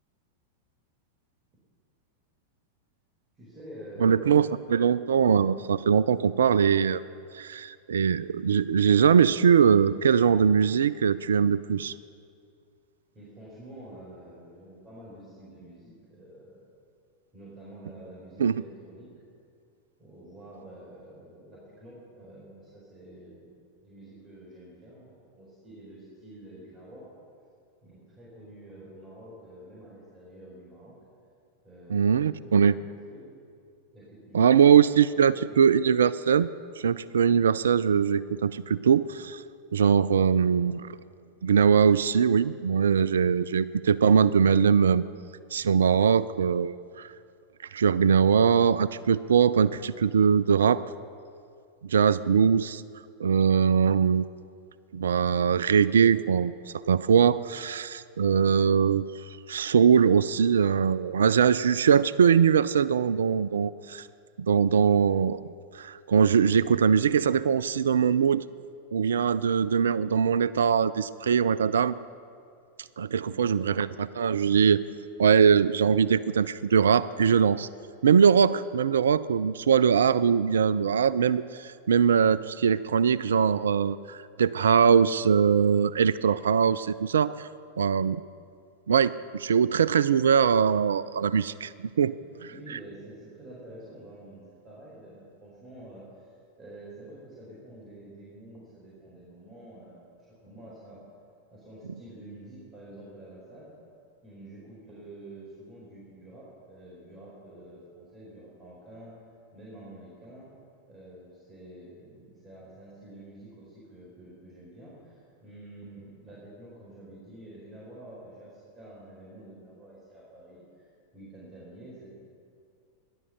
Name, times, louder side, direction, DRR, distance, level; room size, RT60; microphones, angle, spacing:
voice 1, 3.4-4.5 13.1-16.7 17.3-19.1 20.0-23.5 23.8-27.1 27.8-30.9 31.6-32.8 33.1-33.3 33.9-35.0 35.5-35.9 73.2-73.9 92.5-100.1 100.4-101.0 101.5-103.7 104.2-109.1 109.5-110.5 110.9-122.1, right 1 dB, 20° right, -6 dB, 4.5 m, -48 dB
voice 2, 4.0-7.0 7.3-11.9 18.4-18.5 31.9-32.8 34.3-36.5 36.8-39.4 39.7-40.9 41.4-45.0 45.5-47.1 47.7-50.8 51.8-52.8 53.2-54.3 54.9-56.5 56.9-59.0 59.5-64.1 64.4-65.4 65.7-68.4 68.9-71.9 73.0-74.8 75.2-77.7 78.0-87.5 87.8-88.2 88.9-92.1 92.4-92.8, right 7 dB, 65° right, 17 dB, 0.3 m, -22 dB
15.0 x 11.0 x 6.8 m, 2.4 s
figure-of-eight pair, 90°, 0 cm